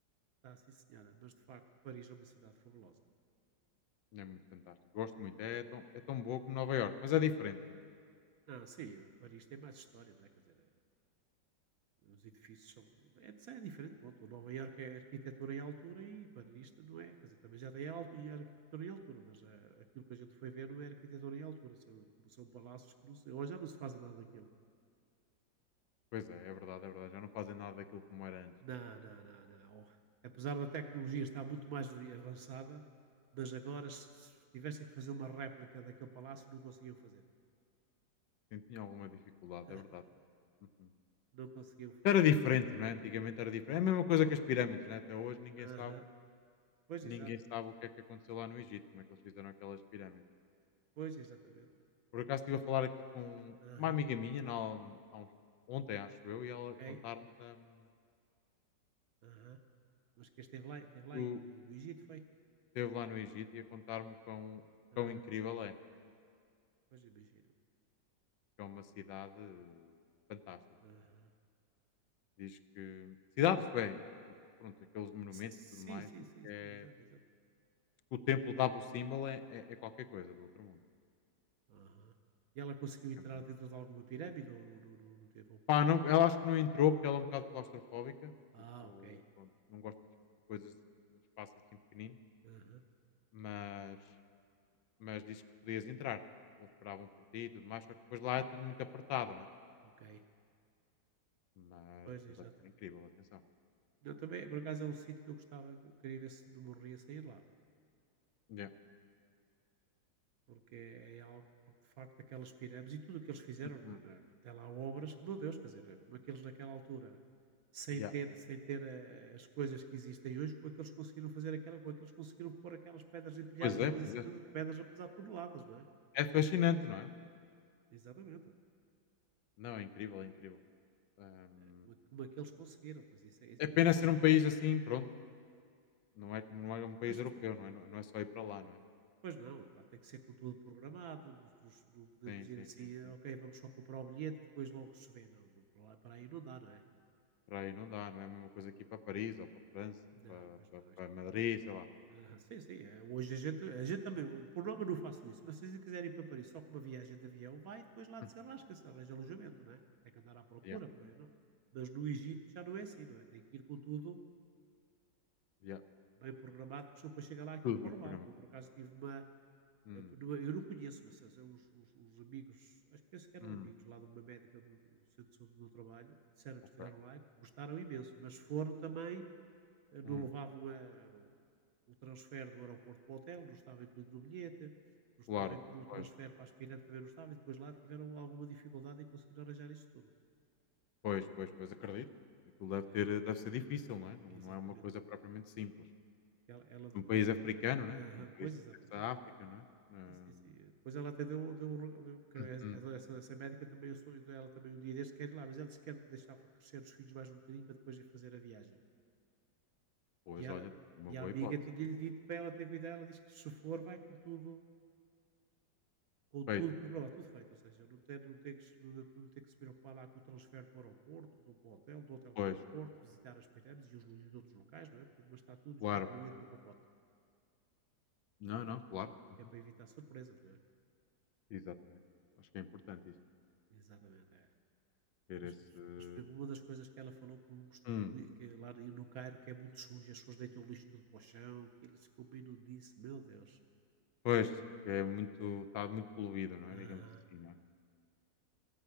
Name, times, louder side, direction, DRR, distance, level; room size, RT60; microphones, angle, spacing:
voice 1, 0.4-2.9 5.1-5.3 8.5-10.6 12.0-12.9 13.1-18.5 18.7-24.5 28.6-30.0 30.2-32.8 33.3-37.2 39.7-40.0 41.3-42.0 45.6-46.1 46.9-47.3 51.0-51.7 53.6-54.0 56.8-57.0 59.2-59.6 60.2-62.2 64.9-65.2 66.9-67.4 70.8-71.3 75.3-77.2 81.7-82.1 82.5-85.6 88.5-89.2 92.4-92.8 100.0-100.2 102.1-102.5 104.0-107.4 110.5-111.4 111.8-117.2 117.7-125.9 127.9-128.5 131.6-133.6 137.1-137.2 139.2-146.8 150.1-151.0 152.1-159.8 160.1-161.3 161.7-164.2 166.2-169.2 169.9-174.8 175.2-179.2 179.9-181.4 181.9-184.7 185.2-190.1 192.8-193.0 194.3-194.8 196.5-197.2 197.9-199.0 200.1-208.8 210.4-210.7 211.1-214.7 216.3-219.3 219.6-226.3 226.6-226.7 229.5-230.6 233.7-234.5 235.4-235.5 236.0-237.8 238.1-243.6 246.7-247.2, right 7 dB, 65° right, 7 dB, 1.0 m, -46 dB
voice 2, 4.1-7.6 26.1-28.5 38.5-39.1 39.4-40.0 40.8-40.9 42.0-45.9 47.1-50.2 52.1-55.3 55.7-57.6 61.1-61.4 62.8-64.6 65.0-65.7 68.6-69.9 70.3-70.6 72.4-74.0 74.6-76.1 76.4-76.9 78.1-80.8 85.7-88.3 88.8-89.9 90.5-90.7 91.4-91.5 91.9-92.2 93.3-94.0 95.0-96.2 96.8-97.1 97.3-97.8 98.1-99.5 101.6-102.1 102.8-103.4 108.5-108.7 113.9-114.0 118.0-118.1 123.6-124.2 126.1-127.1 129.6-130.6 131.2-131.9 133.6-135.1 136.2-138.8 142.3-142.7 147.5-148.7 149.1-149.5 149.7-149.9 150.3-151.9 160.6-160.8 165.6-165.8 167.6-168.3 169.9-170.1 173.4-173.7 176.8-176.9 180.0-180.2 185.3-185.6 185.9-186.0 191.0-192.1 192.6-195.7 196.9-198.5 198.9-199.6 199.9-200.4 202.4-202.8 210.3-210.7 211.0-211.5 216.5-216.6 222.4-222.6 225.8-226.1 228.4-229.1 231.5-231.7 232.5-233.1 235.3-236.2 237.8-238.1 244.2-244.5 244.9-247.0 247.3-247.5, left 9 dB, 80° left, 10 dB, 1.3 m, -37 dB
14.5 x 9.2 x 8.3 m, 2.2 s
omnidirectional pair, 1.9 m